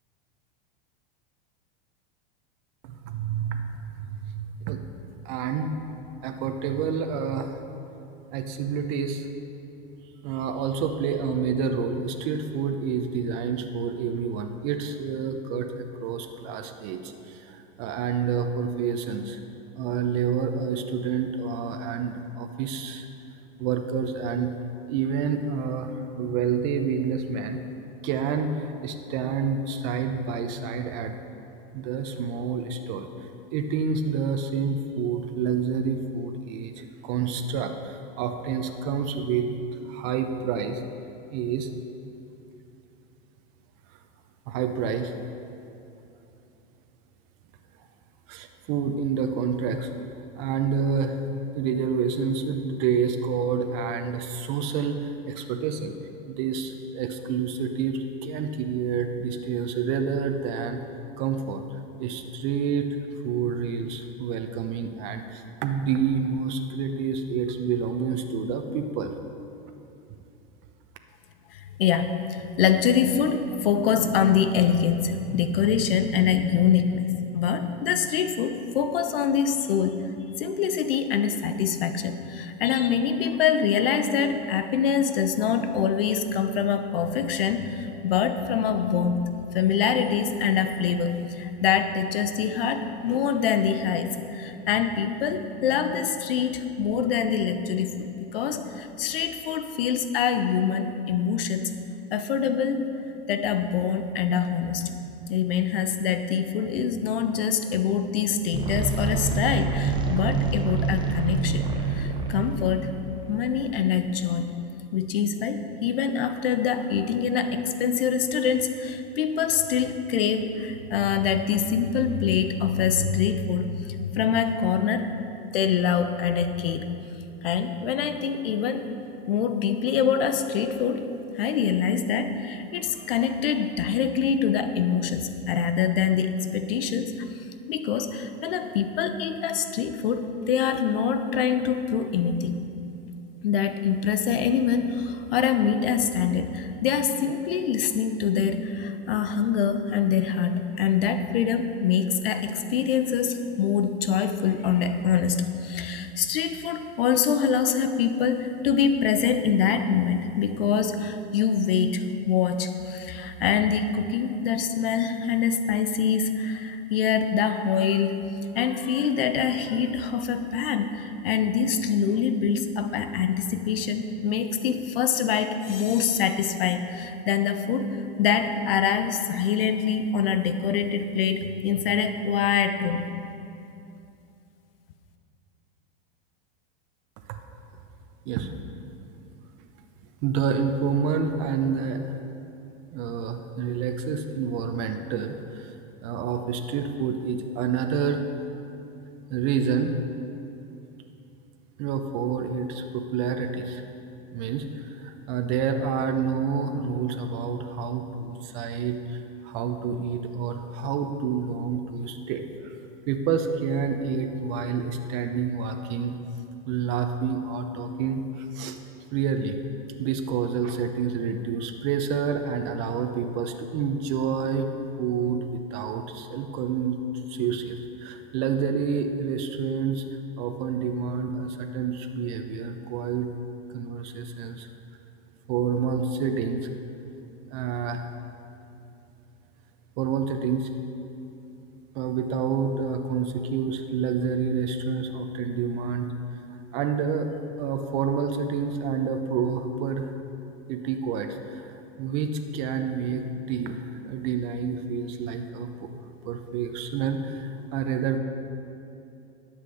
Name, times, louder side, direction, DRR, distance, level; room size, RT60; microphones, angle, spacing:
voice 1, 2.8-3.8 4.1-4.8 5.2-5.7 6.2-7.5 8.3-9.3 10.2-19.4 19.8-23.1 23.6-24.5 24.9-27.6 28.0-31.2 31.7-39.5 39.8-40.8 41.3-41.7 44.5-45.1 48.3-49.9 50.4-51.2 51.5-55.9 56.3-60.8 61.2-61.6 62.0-63.0 63.2-69.1 187.3-187.4 188.2-188.5 190.2-192.2 192.9-195.7 196.0-198.2 199.3-199.9 201.8-203.8 204.3-212.7 213.1-216.2 216.7-218.8 219.1-219.6 220.0-224.7 225.0-227.0 227.3-230.0 230.4-233.3 233.7-234.7 235.5-236.7 237.5-238.1 240.0-240.7 241.9-246.1 246.3-246.4 246.7-247.3 247.6-250.1 250.7-255.9 256.2-258.2, right 6 dB, 50° right, 6 dB, 0.9 m, -28 dB
voice 2, 71.5-80.0 80.4-89.2 89.5-101.7 102.1-102.9 103.3-104.8 105.3-111.6 111.9-112.9 113.3-114.5 114.9-125.1 125.4-126.8 127.4-128.9 129.3-131.1 131.3-137.1 137.7-142.6 143.4-168.2 168.5-177.9 178.2-183.1, left 7 dB, 75° left, 9 dB, 0.9 m, -25 dB
sound 1, 108.5-113.7, right 4 dB, 15° right, 1.0 m, -27 dB
11.5 x 7.5 x 6.5 m, 2.8 s
hypercardioid pair, 110°, 29 cm